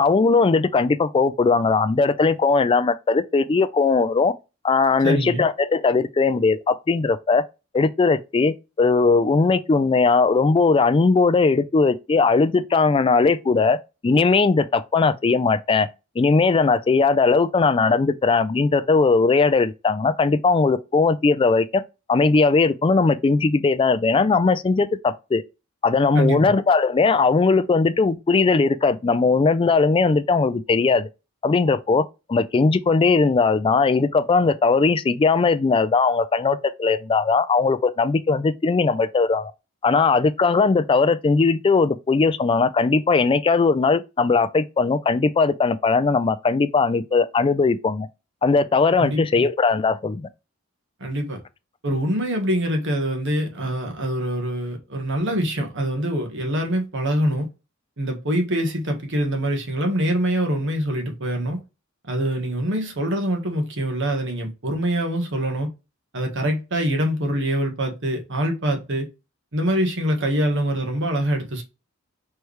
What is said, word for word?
அவங்களும் வந்துட்டு கண்டிப்பா கோவப்படுவாங்க தான். அந்த இடத்துலயும் கோவம் இல்லாம இருக்காது. பெரிய கோவம் வரும். ஆ அந்த சரிங்க. விஷயத்த வந்துட்டு தவிர்க்கவே முடியாது. அப்படின்றப்ப எடுத்துரைச்சு ஒரு உண்மைக்கு உண்மையா ரொம்ப ஒரு அன்போட எடுத்து வச்சு அழுதுட்டாங்கனாலே கூட, இனிமே இந்த தப்ப நான் செய்ய மாட்டேன். இனிமே இத நான் செய்யாத அளவுக்கு நான் நடந்துக்கிறேன் அப்படின்றத ஒரு உரையாடல் எடுத்தாங்கன்னா, கண்டிப்பா அவங்களுக்கு கோவம் தீர்ற வரைக்கும் அமைதியாவே இருக்கணும். நம்ம கெஞ்சிக்கிட்டே தான் இருக்கணும். ஏன்னா நம்ம செஞ்சது தப்பு. அத நம்ம கண்டிப்பா. உணர்ந்தாலுமே அவங்களுக்கு வந்துட்டு புரிதல் இருக்காது. நம்ம உணர்ந்தாலுமே வந்துட்டு அவங்களுக்கு தெரியாது. அப்படின்றப்போ நம்ம கெஞ்சி கொண்டே இருந்தால் தான், இதுக்கப்புறம் அந்த தவறையும் செய்யாம இருந்தால் தான், அவங்க கண்ணோட்டத்துல இருந்தா தான், அவங்களுக்கு ஒரு நம்பிக்கை வந்து திரும்பி நம்மள்ட்ட வருவாங்க. ஆனா அதுக்காக அந்த தவற செஞ்சுக்கிட்டு ஒரு பொய்ய சொன்னோம்னா, கண்டிப்பா என்னைக்காவது ஒரு நாள் நம்மள அஃபெக்ட் பண்ணும். கண்டிப்பா அதுக்கான பலன நம்ம கண்டிப்பா அனுப அனுபவிப்போங்க. அந்த தவற வந்துட்டு கண்டிப்பா. செய்யக்கூடாதுன்னு தான் சொல்வேன். கண்டிப்பா. ஒரு உண்மை அப்படிங்கிறதுக்கு அது வந்து அ அது ஒரு ஒரு ஒரு நல்ல விஷயம். அது வந்து ஒ எல்லாருமே பழகணும். இந்த பொய் பேசி தப்பிக்கிற இந்த மாரி விஷயங்கள்லாம் நேர்மையா ஒரு உண்மைய சொல்லிட்டு போயிறணும். அது நீங்க உண்மை சொல்றது மட்டும் முக்கியம் இல்ல. அத நீங்க பொறுமையாவும் சொல்லணும். அத கரெக்ட்டா இடம், பொருள், ஏவல் பார்த்து, ஆள் பார்த்து இந்த மாரி விஷயங்கள கையாளணுங்கிறத ரொம்ப அழகா எடுத்து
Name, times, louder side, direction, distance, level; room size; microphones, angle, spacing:
voice 1, 0.0-4.3 4.6-7.4 7.7-13.8 14.0-15.9 16.2-21.8 22.1-25.4 25.8-31.1 31.4-39.5 39.8-48.1 48.4-50.3, left 4 dB, 25° left, 0.3 m, -19 dB
voice 2, 5.0-5.4 26.1-26.5 49.0-49.4 51.0-51.4 51.8-57.5 58.0-61.6 62.1-65.7 66.1-69.1 69.5-71.6, right 1 dB, 60° right, 1.4 m, -24 dB
4.6 x 3.3 x 3.1 m
head